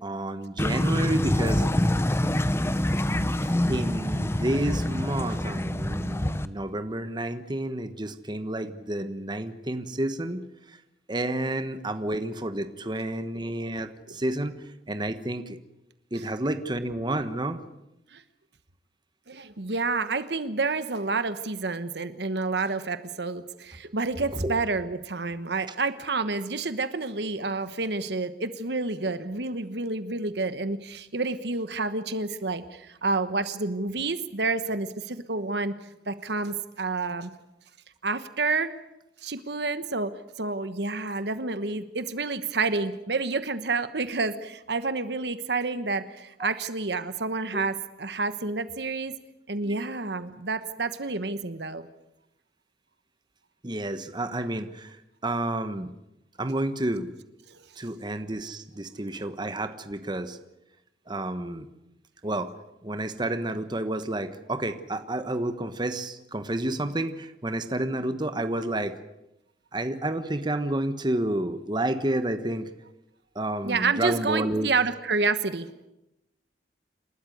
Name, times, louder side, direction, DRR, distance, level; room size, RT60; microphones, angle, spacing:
voice 1, 0.0-1.6 3.7-10.4 11.1-15.6 16.1-17.6 24.4-24.6 47.5-47.7 49.6-49.9 53.6-55.0 55.2-55.9 56.4-57.1 57.8-60.4 61.1-61.7 62.2-62.5 62.8-69.0 69.7-72.7 73.3-74.7, right 1 dB, 25° right, 10 dB, 1.3 m, -30 dB
sound 1, 0.6-6.5, left 1 dB, 15° left, 0.9 m, -26 dB
voice 2, 19.3-35.8 36.1-37.3 38.0-38.7 39.2-49.1 49.5-51.9 57.5-57.6 73.6-75.9, right 3 dB, 70° right, 12 dB, 1.2 m, -29 dB
28.5 x 13.0 x 9.4 m, 0.91 s
head